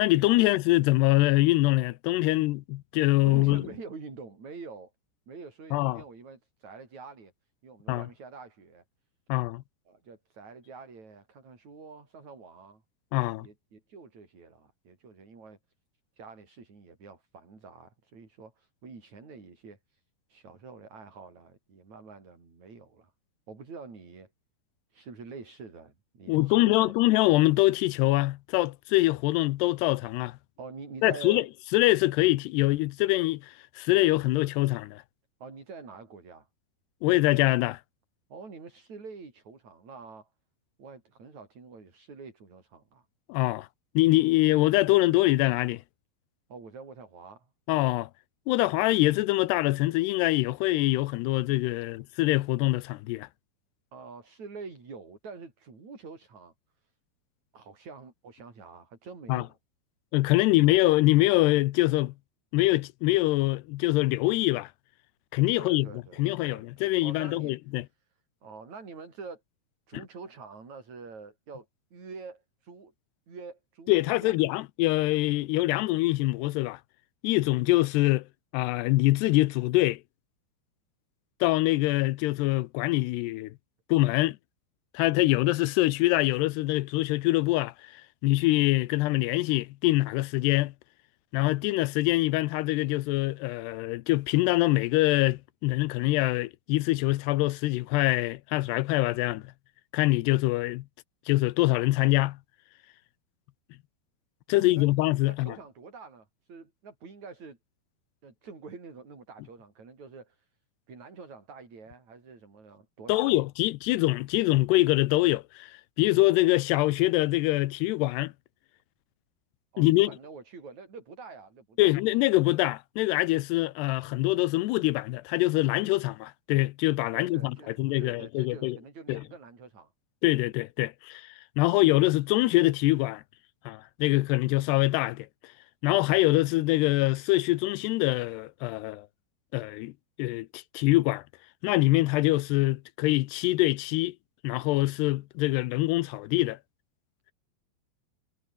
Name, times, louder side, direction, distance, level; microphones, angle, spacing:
voice 1, 0.0-3.6 5.7-6.0 7.9-8.0 9.3-9.6 13.1-13.5 26.3-30.4 31.0-31.4 31.7-35.0 37.0-37.8 43.3-43.7 44.0-45.8 47.7-48.1 48.5-53.3 59.3-59.4 60.1-62.1 62.5-64.7 65.3-65.9 66.2-67.9 73.9-76.8 77.2-78.2 78.5-80.0 81.4-83.5 83.9-84.4 84.9-90.7 91.3-99.5 99.9-100.8 101.3-102.4 104.5-105.6 113.1-118.3 119.8-120.1 121.8-128.8 129.1-129.2 130.2-133.2 133.7-135.3 135.8-139.1 139.5-139.9 140.2-141.2 141.6-144.2 144.4-146.6, left 19 dB, 85° left, 2.9 m, -24 dB
voice 2, 3.3-4.9 5.3-7.3 7.6-8.8 9.9-12.8 13.4-15.6 16.1-20.0 20.3-23.1 23.5-24.3 24.9-27.1 30.6-31.5 35.4-36.5 38.3-40.3 40.8-43.1 46.5-47.5 53.9-56.5 56.8-56.9 57.5-59.6 65.5-67.5 68.0-68.1 68.4-69.4 69.9-72.9 73.3-74.4 104.6-104.9 105.3-107.6 108.2-110.5 110.9-113.4 119.7-121.9 127.1-129.9, right 4 dB, 45° right, 6.8 m, -46 dB
omnidirectional pair, 4.7 m